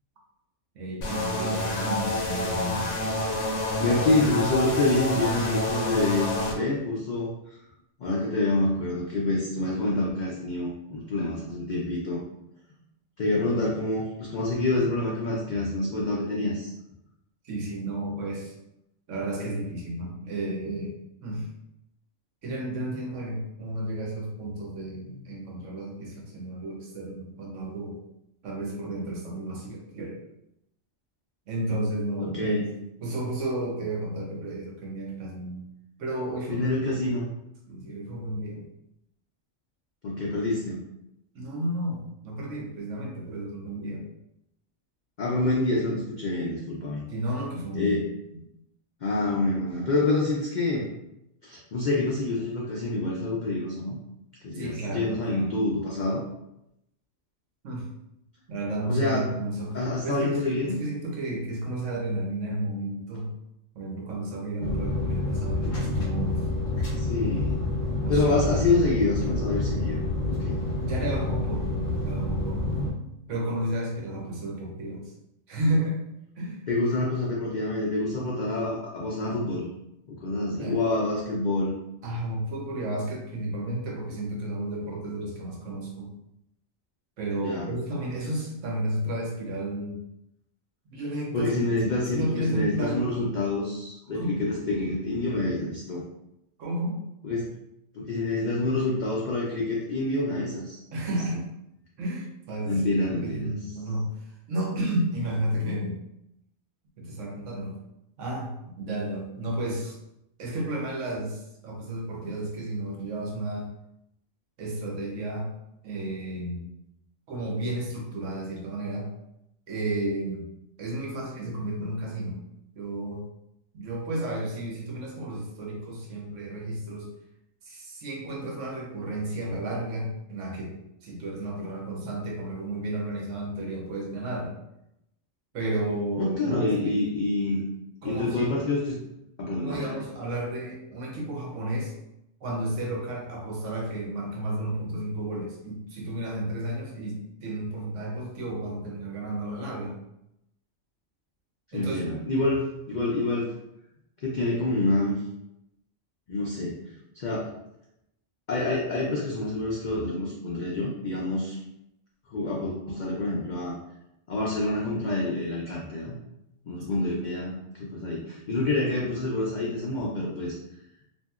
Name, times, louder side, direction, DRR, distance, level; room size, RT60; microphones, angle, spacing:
voice 1, 0.7-3.0 17.4-18.6 19.1-21.5 22.4-28.0 28.4-30.2 31.5-32.6 33.0-35.6 36.0-37.0 37.7-38.7 41.3-44.0 47.1-48.0 48.3-48.4 54.5-55.6 57.6-57.9 58.5-63.3 63.7-66.4 68.0-68.5 70.8-72.8 73.3-75.1 75.5-76.0 76.4-76.6 80.6-80.8 82.0-86.1 87.2-90.0 90.9-93.1 94.1-94.4 96.6-97.0 100.9-101.4 102.0-104.1 104.5-106.0 107.0-107.8 108.2-110.0 110.4-113.7 114.6-115.5 115.8-116.6 117.3-119.1 119.7-120.5 120.8-122.4 122.8-123.2 123.7-127.1 127.6-130.7 131.0-134.5 135.5-137.0 138.0-138.6 139.6-141.9 142.4-149.9 151.7-152.1 166.9-167.2, right 1 dB, 70° right, -1 dB, 1.0 m, -32 dB
sound 1, 1.0-6.5, left 1 dB, 70° left, 1.0 m, -28 dB
voice 2, 3.8-7.6 8.0-12.2 13.2-16.7 32.2-32.7 36.5-37.3 40.0-40.8 45.2-47.0 47.7-48.1 49.0-50.8 51.4-54.0 54.4-56.2 58.9-59.3 59.7-60.8 67.0-67.6 68.1-70.6 76.7-79.6 80.1-81.8 87.4-87.7 91.3-96.0 97.2-97.5 97.9-100.8 102.7-103.5 136.2-137.6 138.0-139.0 139.4-140.0 151.7-153.6 154.2-155.2 156.3-156.8 157.1-157.5 158.5-161.6 162.3-163.8 164.3-166.2 166.7-170.6, left 2 dB, 90° left, -4 dB, 0.4 m, -27 dB
pendolino train - int - start - pendolino-juna sisa- lahto, 64.6-72.9, left 2 dB, 45° left, 0.8 m, -28 dB
2.8 x 2.6 x 2.3 m, 0.84 s
omnidirectional pair, 1.4 m